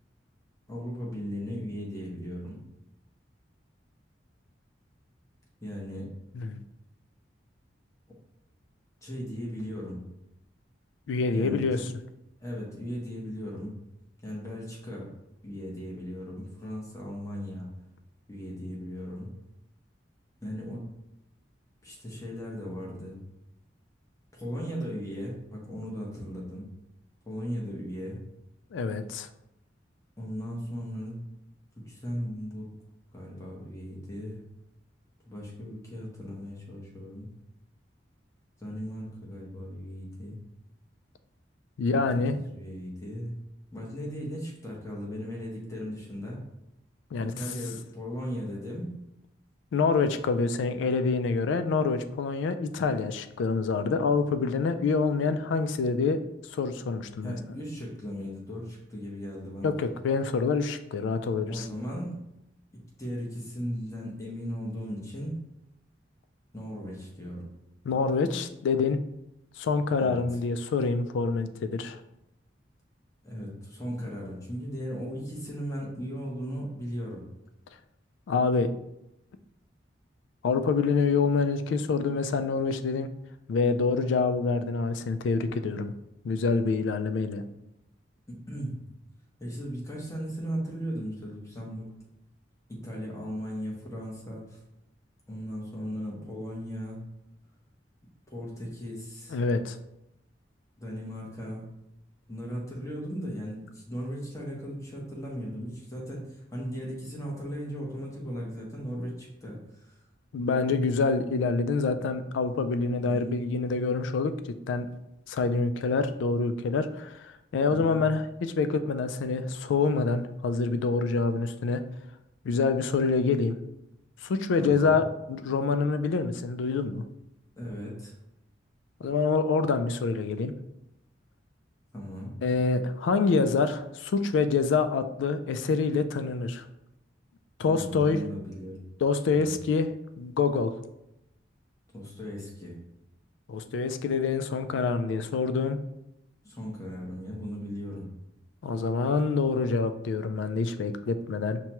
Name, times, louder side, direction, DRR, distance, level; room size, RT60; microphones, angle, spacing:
voice 1, 0.7-2.6 5.6-6.1 9.0-10.0 11.3-11.9 12.4-13.7 14.2-15.1 15.4-17.7 18.3-19.3 20.4-20.9 21.8-23.2 24.3-26.7 27.3-28.2 30.2-31.2 31.8-32.7 33.1-34.4 35.2-37.3 38.6-40.4 41.9-43.3 43.7-46.4 47.2-48.9 57.2-59.7 61.5-62.2 63.0-65.4 66.5-67.5 70.0-70.2 73.2-77.2 88.3-88.9 89.4-91.9 92.7-94.6 95.3-97.0 98.3-99.4 100.8-101.7 102.3-109.9 113.0-113.3 117.7-118.0 124.6-125.0 127.6-128.1 131.9-132.3 137.7-138.8 139.3-139.6 141.9-142.7 146.4-148.1, equal, 15° left, -3 dB, 0.9 m, -37 dB
voice 2, 11.1-11.8 28.7-29.3 41.8-42.4 47.1-47.5 49.7-56.2 56.5-57.4 59.6-61.6 67.9-69.0 69.6-72.0 78.3-78.7 80.4-83.1 83.5-85.9 86.2-87.4 99.3-99.8 110.3-114.3 114.7-114.9 115.3-121.8 122.4-123.6 124.2-127.0 129.0-130.5 132.4-136.6 137.6-138.2 139.0-139.9 140.2-140.8 143.5-145.8 148.6-151.6, left 4 dB, 80° left, 10 dB, 0.3 m, -26 dB
5.6 x 2.2 x 2.9 m, 0.86 s
head